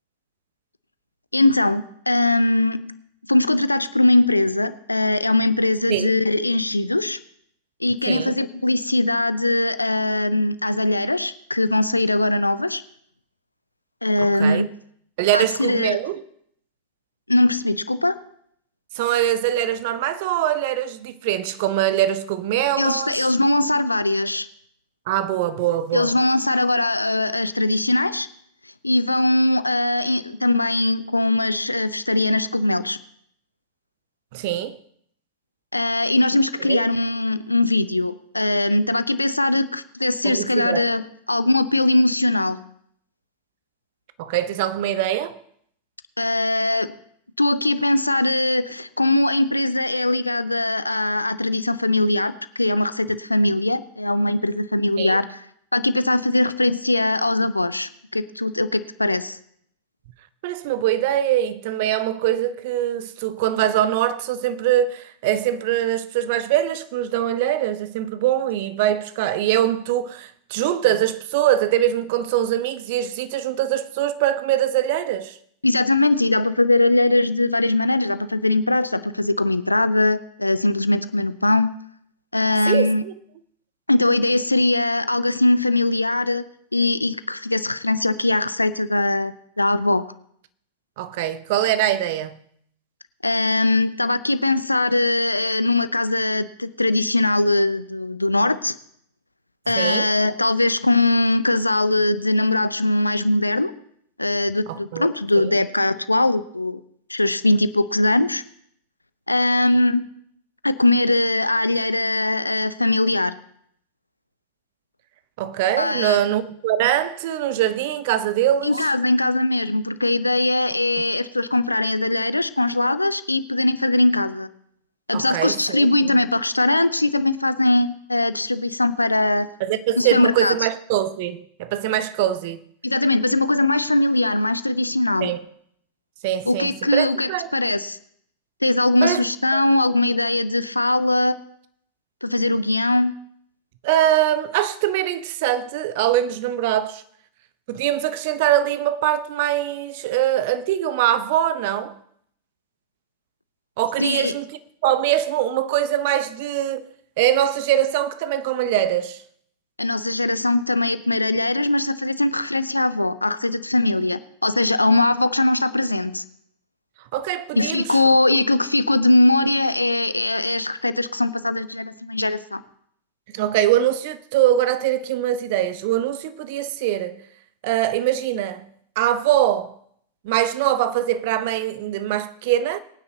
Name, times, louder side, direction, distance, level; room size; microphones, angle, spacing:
voice 1, 1.3-3.0 3.3-7.2 7.8-12.8 14.0-14.7 15.3-16.0 17.3-18.2 22.8-24.5 25.9-28.3 28.8-33.0 35.7-42.6 46.2-46.9 47.4-55.4 55.7-59.4 75.6-81.7 82.3-83.0 83.9-86.4 86.7-90.0 93.2-98.8 99.7-103.7 104.2-106.8 107.1-108.4 109.3-110.1 110.6-113.3 115.8-116.2 118.6-124.5 125.1-129.5 130.0-130.7 132.8-135.3 136.5-138.0 138.6-141.4 142.2-143.1 154.0-154.3 159.8-166.2 167.6-172.6, left 2 dB, 85° left, 0.6 m, -20 dB
voice 2, 15.2-16.2 18.9-23.2 25.1-26.1 34.3-34.8 36.7-36.8 40.2-40.8 44.2-45.4 55.0-55.2 60.4-75.4 82.7-83.1 91.0-92.4 99.8-100.1 104.9-105.1 105.4-105.6 115.4-118.8 125.1-125.9 129.6-132.6 135.2-135.4 136.2-137.5 139.0-139.2 143.8-147.0 147.7-152.0 153.8-154.5 154.8-156.9 157.2-159.2 167.1-168.0 173.3-177.2 177.6-178.7 179.0-179.7 180.2-182.8, right 12 dB, 50° right, 0.7 m, -22 dB
22.5 x 9.4 x 2.8 m
figure-of-eight pair, 90°, 0 cm